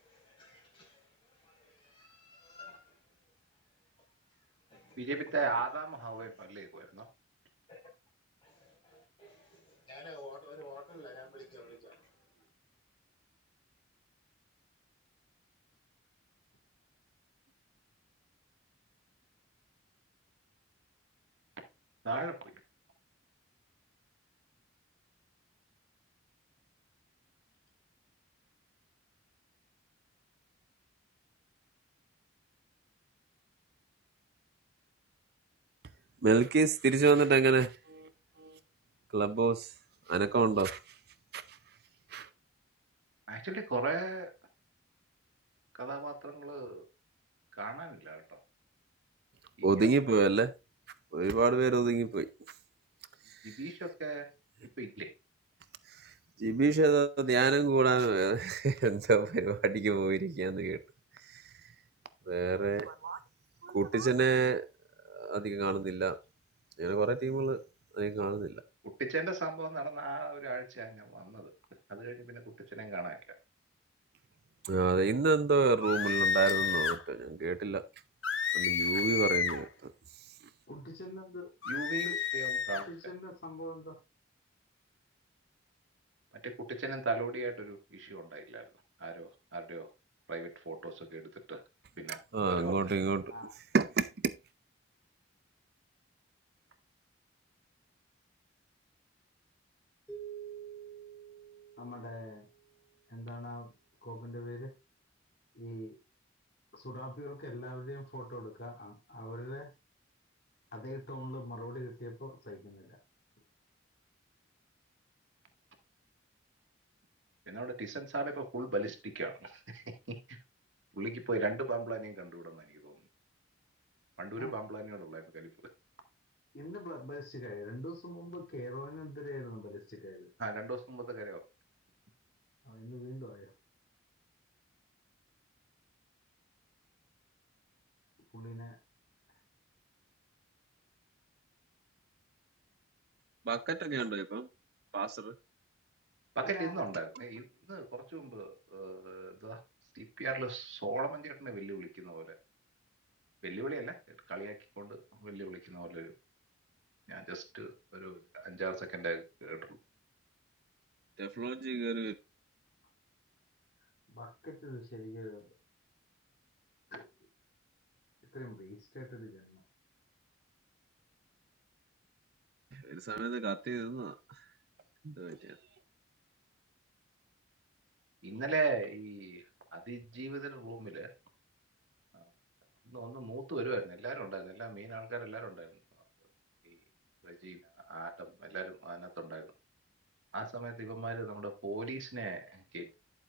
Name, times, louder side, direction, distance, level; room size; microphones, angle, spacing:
voice 1, 0.0-3.3 4.0-5.4 6.3-6.4 7.7-7.8 8.4-12.5, left 1 dB, 25° left, 5.1 m, -53 dB
voice 2, 5.0-7.1 22.0-22.5 43.3-44.3 45.8-46.8 47.5-48.4 49.6-49.9 53.4-54.3 54.8-55.1 69.0-71.5 71.9-73.2 81.7-82.9 86.4-88.7 89.0-89.9 90.3-91.6 92.0-92.2 92.5-92.9 117.5-120.4 120.9-123.0 124.2-125.5 130.4-131.4 146.3-149.6 149.9-152.3 153.4-154.0 154.3-156.1 157.1-159.7 178.2-179.4 179.7-181.1 182.1-182.2 182.9-185.7 186.6-186.8 187.2-187.6 187.8-189.5 190.3-192.9, right 3 dB, 85° right, 1.8 m, -38 dB
voice 3, 36.2-38.1 38.4-38.6 39.1-39.7 40.1-40.8 41.3-41.6 42.1-42.3 49.6-50.5 51.1-52.3 53.4-53.6 56.0-56.1 56.4-60.8 61.3-61.4 62.3-63.2 63.6-64.7 65.1-66.2 66.8-67.6 67.9-68.6 74.6-77.8 78.5-79.7 92.1-93.3 93.7-94.3 143.5-144.5 144.9-145.3 161.2-162.1 172.7-174.1 175.0-175.6, right 4 dB, 55° right, 0.5 m, -29 dB
sound 1, 75.8-77.0 78.2-79.7 81.6-82.8, left 6 dB, 85° left, 1.0 m, -31 dB
voice 4, 80.7-81.5 82.0-82.2 82.7-84.0 93.3-93.5 101.8-102.5 103.1-103.7 104.0-104.7 105.5-106.0 106.7-109.7 110.7-113.0 124.4-124.5 126.5-130.3 132.6-133.5 138.3-138.8 146.4-146.9 164.1-165.5 166.9-167.0 168.3-169.6, left 1 dB, 55° left, 3.0 m, -44 dB
sound 2, 100.1-102.6, right 8 dB, 5° left, 4.2 m, -47 dB
11.0 x 7.4 x 2.5 m
head